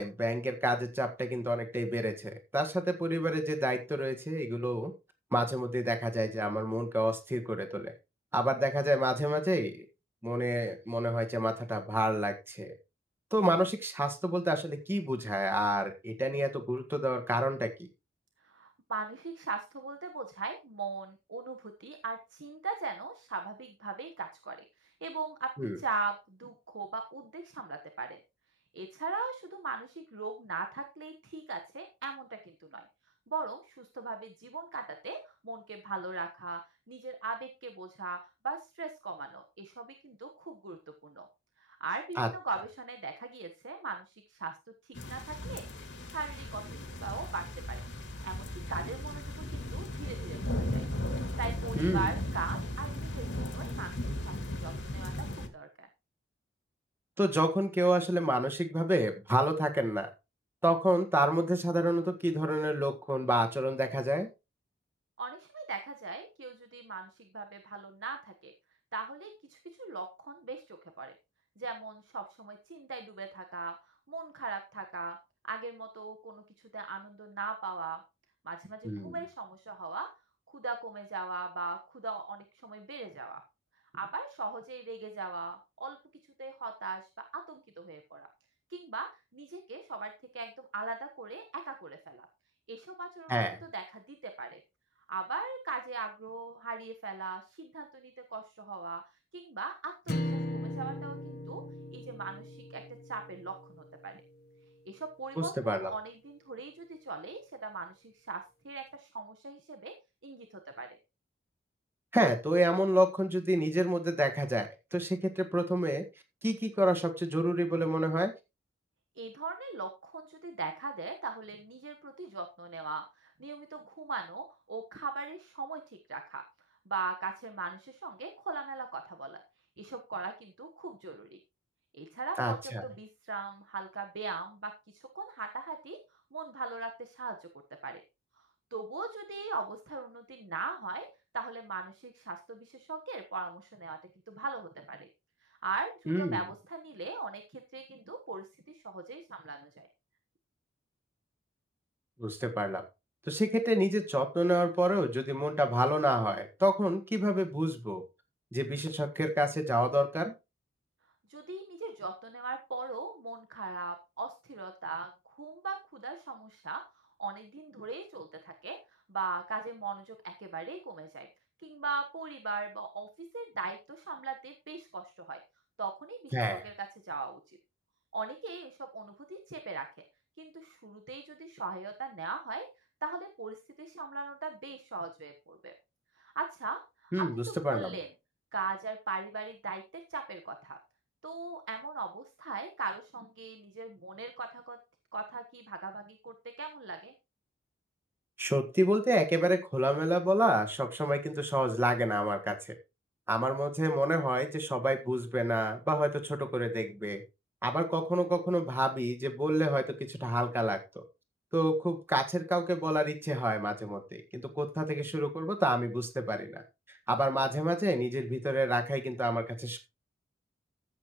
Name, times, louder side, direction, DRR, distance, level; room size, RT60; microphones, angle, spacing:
voice 1, 0.0-4.9 5.3-7.9 8.3-9.8 10.2-12.7 13.3-17.9 25.6-25.8 42.2-42.3 51.8-52.1 57.2-60.1 60.6-64.3 78.8-79.2 93.3-93.6 105.4-105.9 112.1-116.0 116.4-118.3 132.4-132.8 146.1-146.4 152.2-152.8 153.3-158.0 158.5-160.3 176.3-176.7 187.1-187.3 187.6-187.9 198.4-202.7 203.3-207.2 207.6-211.0 211.5-216.6 217.1-219.8, equal, 10° right, 6 dB, 1.6 m, -29 dB
voice 2, 18.4-28.2 28.7-32.9 33.3-36.6 36.9-40.8 41.0-41.3 41.8-44.5 44.8-45.6 46.0-47.9 48.2-50.8 51.4-55.3 55.5-55.9 65.2-68.5 68.9-71.1 71.6-73.8 74.1-75.2 75.5-76.4 76.7-78.0 78.4-80.1 80.5-83.4 83.9-86.0 86.4-88.3 88.7-92.3 92.7-93.3 93.6-94.6 95.1-99.0 99.3-101.6 101.9-103.6 104.0-104.1 104.9-109.9 110.2-110.9 119.2-126.4 126.8-129.4 129.8-131.3 131.9-136.0 136.3-137.5 137.8-138.0 138.7-141.1 141.3-144.0 144.3-145.1 145.6-149.9 161.3-166.8 167.2-168.8 169.1-171.3 171.6-173.1 173.3-175.4 175.8-176.4 176.6-177.6 178.1-179.9 180.4-182.7 183.0-185.7 186.2-188.1 188.5-190.8 191.2-194.8 195.1-197.1, right 4 dB, 80° right, 7 dB, 1.2 m, -39 dB
sound 1, 44.9-55.5, left 1 dB, 75° left, 2.5 m, -36 dB
sound 2, 100.1-104.4, left 1 dB, 55° left, 1.1 m, -38 dB
14.0 x 8.3 x 3.1 m, 0.26 s
head